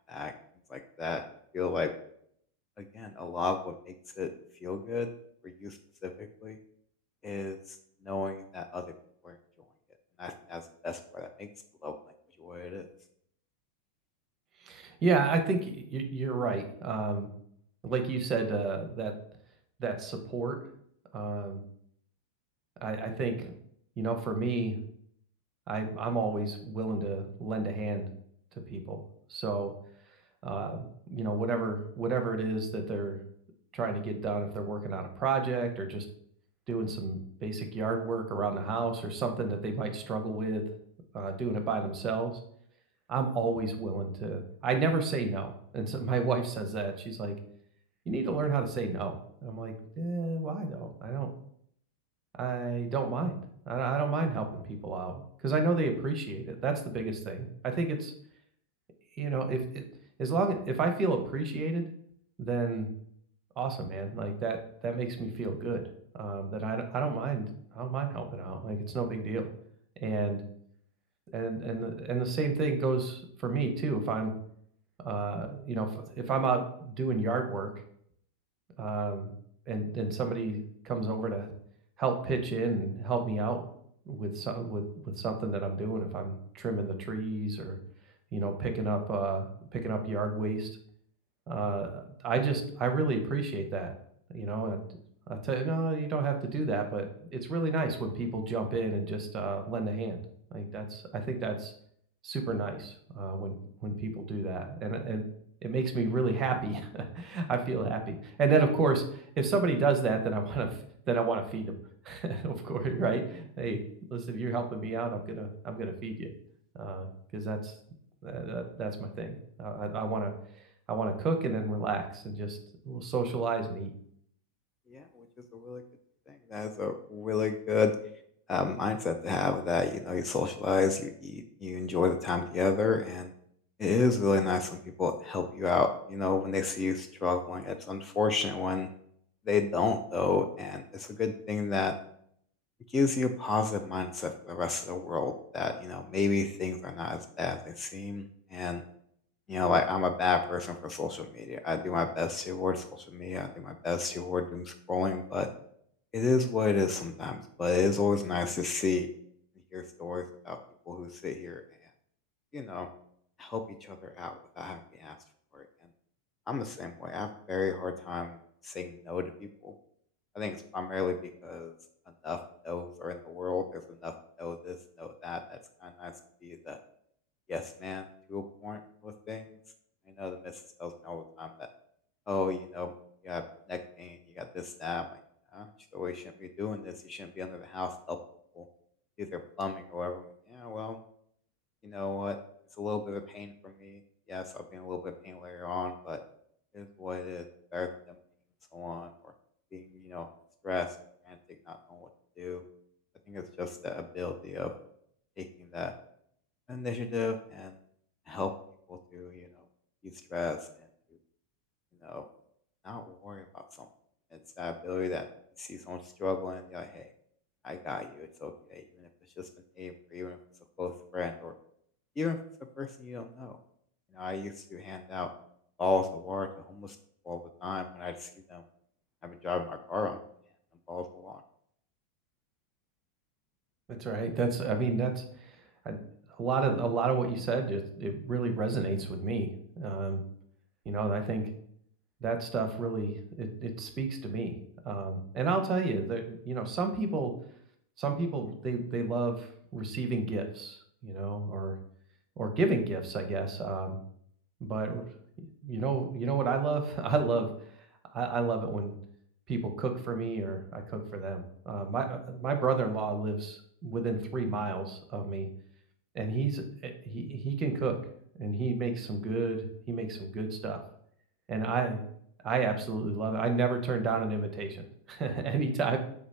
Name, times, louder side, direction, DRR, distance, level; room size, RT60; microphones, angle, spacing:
voice 1, 0.7-1.3 1.5-1.9 2.8-4.3 4.6-5.1 5.4-5.8 6.0-6.6 7.2-7.6 8.0-8.8 9.2-9.3 10.2-11.5 11.8-11.9 12.4-12.9 124.9-125.3 125.5-125.8 126.3-127.9 128.5-133.3 133.8-138.9 139.5-141.9 142.9-148.2 148.5-148.8 149.5-155.5 156.1-159.1 159.7-160.6 160.9-161.6 162.5-162.9 163.4-165.2 165.5-165.6 166.5-168.4 168.6-169.3 169.6-169.7 170.4-171.2 171.4-171.7 172.2-172.4 172.6-174.1 174.4-176.1 176.4-176.8 177.5-179.5 180.2-180.5 180.8-181.7 182.3-182.9 183.2-183.4 183.7-185.1 185.5-185.7 185.9-188.2 188.6-188.7 189.2-191.0 191.8-192.4 192.8-194.0 194.3-196.2 196.7-197.4 197.7-197.9 198.7-199.1 199.7-200.3 200.6-200.9 201.3-201.4 201.7-202.1 202.4-202.6 203.3-204.7 205.4-205.5 205.7-205.9 206.7-207.8 208.3-208.5 208.9-209.5 210.3-210.6 212.0-212.2 212.8-213.9 214.6-215.3 215.6-217.0 217.6-219.1 219.8-220.4 220.8-221.5 222.2-222.4 222.8-223.5 224.1-225.3 225.8-227.0 227.3-228.6 229.2-230.2 230.9-231.4, left 4 dB, 20° left, 6 dB, 0.3 m, -33 dB
voice 2, 14.6-17.3 17.8-19.1 19.8-20.6 21.1-21.6 22.8-23.5 24.0-24.8 25.7-28.1 28.7-29.0 29.3-29.7 30.4-33.2 33.7-36.1 36.7-40.6 41.1-42.3 43.1-47.3 48.1-51.3 52.4-53.4 53.7-58.1 59.2-59.8 60.2-61.9 62.4-62.9 63.6-65.8 66.1-67.5 67.7-69.5 70.0-70.4 71.3-74.3 75.0-77.7 78.8-79.3 79.7-81.5 82.0-83.7 84.1-87.8 88.3-90.7 91.5-93.9 94.3-94.8 95.3-100.2 100.5-101.7 102.2-105.2 105.6-110.8 111.1-111.7 112.0-113.8 114.1-116.3 116.7-117.7 118.2-120.3 120.9-122.6 122.8-123.9 233.9-235.6 235.8-236.0 236.3-239.5 239.8-240.2 240.9-241.4 242.2-244.6 244.8-247.3 248.0-251.7 252.4-254.0 254.6-255.1 255.6-257.5 258.1-258.9 259.5-265.5 266.1-268.0 268.3-270.8 271.5-272.0 272.4-276.0, right 3 dB, 30° right, 6 dB, 0.7 m, -31 dB
3.5 x 3.0 x 4.1 m, 0.66 s
figure-of-eight pair, 90°, 0 cm